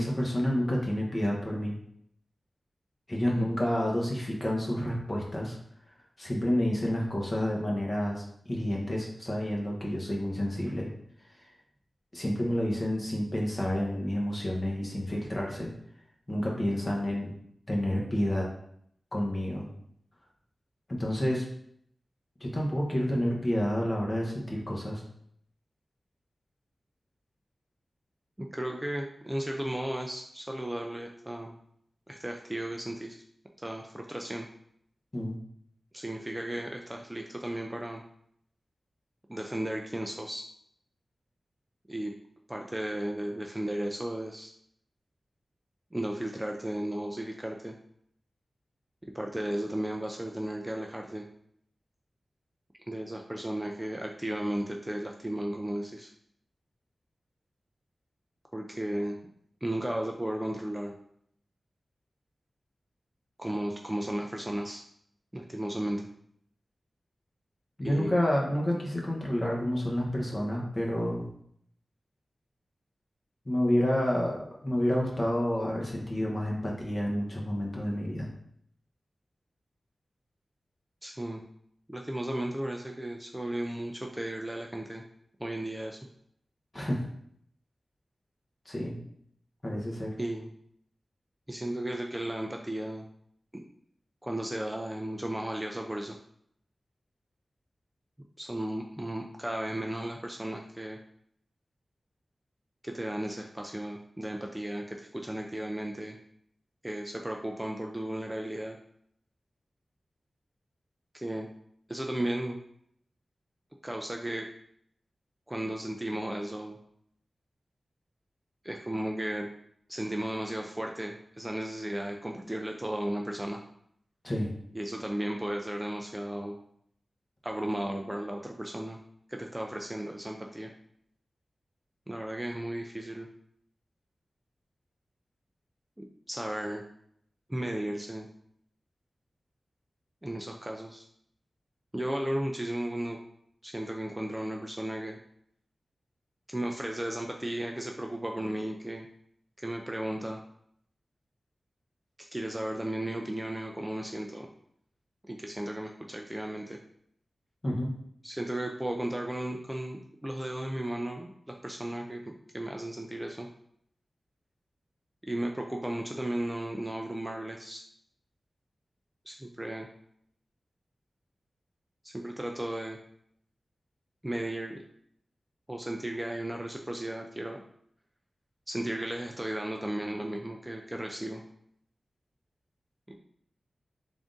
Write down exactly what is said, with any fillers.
Esa persona nunca tiene piedad por mí. Ellos nunca dosifican sus respuestas. Siempre me dicen las cosas de maneras hirientes, sabiendo que yo soy muy sensible. Siempre me lo dicen sin pensar en mis emociones y sin filtrarse. Nunca piensan en tener piedad conmigo. Entonces, yo tampoco quiero tener piedad a la hora de sentir cosas. Creo que en cierto modo es saludable esta, este hastío que sentís, esta frustración. Mm. Significa que estás listo también para defender quién sos. Y parte de, de defender eso es no filtrarte, no dosificarte. Y parte de eso también va a ser tener que alejarte de esas personas que activamente te lastiman, como decís. Porque nunca vas a poder controlar cómo, cómo son las personas, lastimosamente. Yo Y nunca, nunca quise controlar cómo son las personas, pero me hubiera, me hubiera gustado haber sentido más empatía en muchos momentos de mi vida. sí, lastimosamente parece que se volvió mucho pedirle a la gente hoy en día eso. Sí, parece ser. Y, y siento que, que la empatía, cuando se da, es mucho más valiosa por eso. Son mm, cada vez menos las personas que, que te dan ese espacio de empatía, que te escuchan activamente, que se preocupan por tu vulnerabilidad. Que eso también causa que cuando sentimos eso, es como que sentimos demasiado fuerte esa necesidad de compartirle todo a una persona. Sí, Y eso también puede ser demasiado abrumador para la otra persona que te está ofreciendo esa empatía. La verdad que es muy difícil saber medirse en esos casos. Yo valoro muchísimo cuando siento que encuentro a una persona que, que me ofrece esa empatía, que se preocupa por mí, que, que me pregunta, que quiere saber también mis opiniones o cómo me siento y que siento que me escucha activamente. ujú, Siento que puedo contar con, con los dedos de mi mano las personas que, que me hacen sentir eso. Y me preocupa mucho también no, no abrumarles. Siempre, siempre trato de medir o sentir que hay una reciprocidad. Quiero sentir que les estoy dando también lo mismo que, que recibo.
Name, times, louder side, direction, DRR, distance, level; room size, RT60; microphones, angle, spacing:
voice 1, 0.0-1.8 3.1-5.6 6.2-10.9 12.1-15.7 16.3-17.3 17.7-18.4 19.1-19.7 20.9-21.4 22.4-25.0 35.1-35.4 67.8-71.3 73.5-78.3 86.7-87.0 88.7-89.0 89.6-90.1 124.2-124.5 157.6-157.9, equal, 35° left, -2 dB, 0.9 m, -29 dB
voice 2, 28.4-31.5 32.1-33.2 33.6-34.5 35.9-38.0 39.3-40.4 41.9-42.1 42.5-44.5 45.9-47.7 49.1-51.3 52.9-56.1 58.5-59.2 59.6-60.9 63.4-64.8 65.3-66.1 67.8-68.1 81.0-81.4 81.9-85.0 85.4-86.0 90.2-90.5 91.5-93.1 93.5-93.7 94.2-96.2 98.4-101.0 102.8-106.2 106.8-108.8 111.1-111.5 111.9-112.6 113.8-114.5 115.5-116.8 118.6-119.5 119.9-123.6 124.7-126.6 127.4-129.0 129.3-130.7 132.1-133.3 136.0-136.8 137.5-138.3 140.2-141.1 141.9-143.2 143.6-145.2 146.5-149.1 149.6-150.4 152.2-154.5 155.2-156.8 158.2-163.5 165.2-167.8 169.3-169.9 172.0-173.0 174.2-174.8 175.7-177.6 178.7-181.4 183.1-183.2, right 1 dB, 15° right, 1 dB, 0.3 m, -35 dB
3.5 x 2.5 x 3.6 m, 0.69 s
wide cardioid pair, 80°, 0 cm